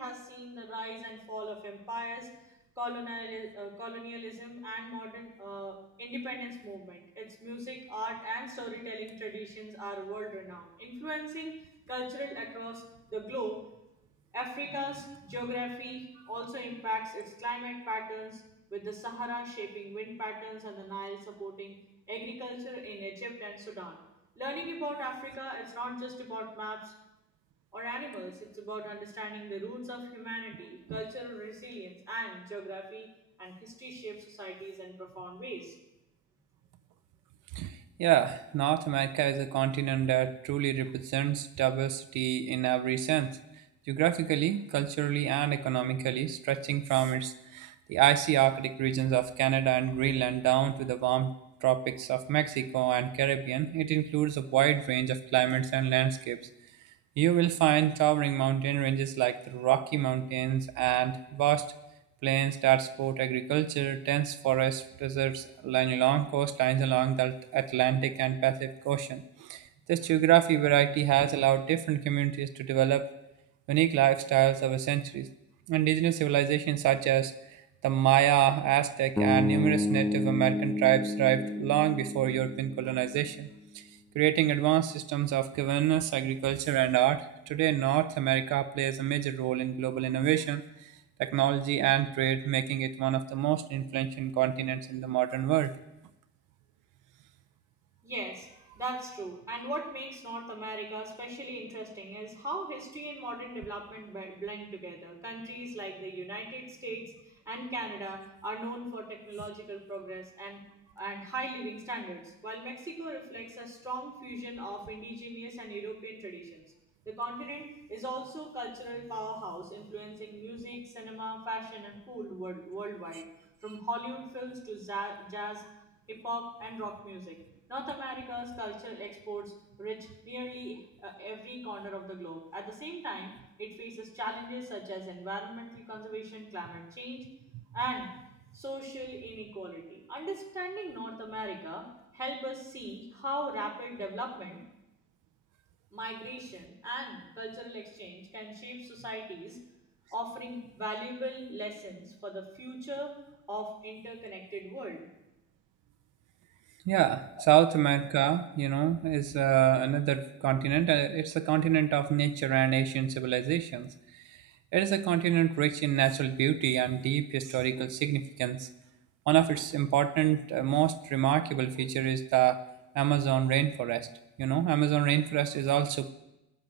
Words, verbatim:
has seen the rise and fall of empires, colonial, uh, colonialism, and modern uh, independence movement. Its music, art, and storytelling traditions are world renowned, influencing cultural across the globe. Africa's geography also impacts its climate patterns, with the Sahara shaping wind patterns and the Nile supporting agriculture in Egypt and Sudan. Learning about Africa is not just about maps or animals, it's about understanding the roots of humanity, cultural resilience, and geography and history shape societies in profound ways. Yeah, North America is a continent that truly represents diversity in every sense, geographically, culturally, and economically, stretching from its the icy Arctic regions of Canada and Greenland down to the warm tropics of Mexico and Caribbean. It includes a wide range of climates and landscapes. You will find towering mountain ranges like the Rocky Mountains and vast plains that support agriculture, dense forest deserts lying along coastlines along the Atlantic and Pacific Ocean. This geography variety has allowed different communities to develop unique lifestyles over centuries. Indigenous civilizations such as the Maya, Aztec, and numerous Native American tribes thrived long before European colonization, creating advanced systems of governance, agriculture, and art. Today, North America plays a major role in global innovation, technology, and trade, making it one of the most influential continents in the modern world. Yes, that's true. And what makes North America especially interesting is how history and modern development be- blend together. Countries like the United States and Canada are known for technological progress and, and high living standards, while Mexico reflects a strong fusion of indigenous and European traditions. The continent is also a cultural powerhouse, influencing music, cinema, fashion, and food world- worldwide, from Hollywood films to za- jazz, hip hop, and rock music. North America's culture exports reach nearly uh, every corner of the globe. At the same time, it faces challenges such as environmental conservation, climate change, and social inequality. Understanding North America help us see how rapid development, migration, and cultural exchange can shape societies, offering valuable lessons for the future of interconnected world. Yeah, South America, you know, is uh, another continent. Uh, it's a continent of nature and ancient civilizations. It is a continent rich in natural beauty and deep historical significance. One of its important, uh, most remarkable feature is the Amazon rainforest. You know, Amazon rainforest is also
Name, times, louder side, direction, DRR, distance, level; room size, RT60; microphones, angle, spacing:
voice 1, 0.0-11.6 11.9-12.8 13.1-13.6 14.3-18.4 18.7-21.8 22.1-24.0 24.4-26.9 27.7-33.1 33.4-35.8 98.0-98.5 98.8-110.6 111.0-116.7 117.1-123.3 123.6-125.6 126.1-127.4 127.7-129.5 129.8-133.3 133.6-137.2 137.7-138.1 138.5-141.9 142.1-144.6 145.9-149.6 150.1-153.1 153.5-155.0 157.4-157.5, right 1 dB, 10° right, -1 dB, 4.4 m, -39 dB
voice 2, 37.5-43.3 43.9-51.3 51.6-56.4 57.2-61.7 62.2-73.1 73.7-75.3 75.7-77.3 77.8-83.5 83.7-83.8 84.1-90.9 91.2-95.7 156.9-164.4 164.7-168.7 169.3-172.6 172.9-174.1 174.4-176.1, right 12 dB, 90° right, 9 dB, 0.7 m, -27 dB
sound 1, 79.2-83.3, left 2 dB, 5° left, 0.8 m, -30 dB
15.5 x 6.6 x 9.2 m, 0.92 s
cardioid pair, 90°, 30 cm